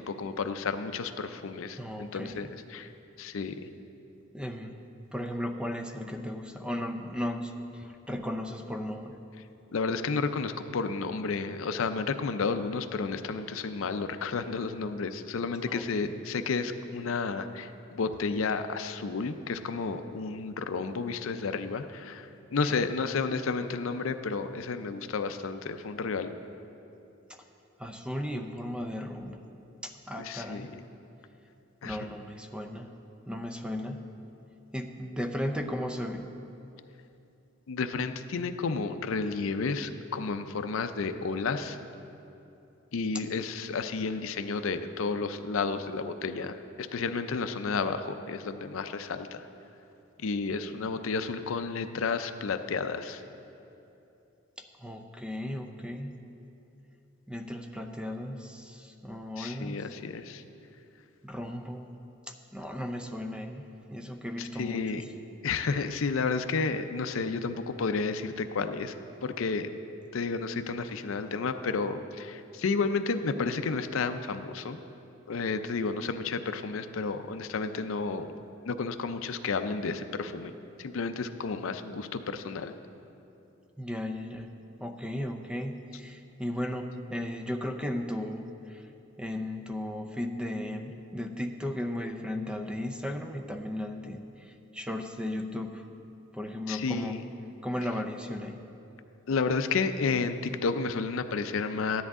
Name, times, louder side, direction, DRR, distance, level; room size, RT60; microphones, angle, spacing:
voice 1, 0.0-2.9 3.2-3.7 9.7-26.3 30.2-30.7 31.8-32.0 37.7-41.8 42.9-49.5 50.2-53.2 59.4-60.4 64.4-65.0 65.4-68.9 69.2-69.7 70.1-74.8 75.3-78.4 78.7-80.5 80.8-82.8 96.7-97.2 99.3-102.0, left 4 dB, 70° left, 9 dB, 0.5 m, -31 dB
voice 2, 1.8-2.5 4.3-4.8 5.1-9.2 15.7-15.8 22.7-22.8 27.8-29.4 29.8-30.7 31.8-33.0 33.3-34.0 34.7-36.3 54.6-56.1 57.3-59.8 61.2-61.9 62.3-65.0 83.8-84.5 84.8-88.8 89.2-94.2 94.7-95.8 96.3-97.2 97.6-98.6, left 1 dB, 5° right, 5 dB, 0.5 m, -35 dB
14.0 x 10.5 x 3.6 m, 2.9 s
head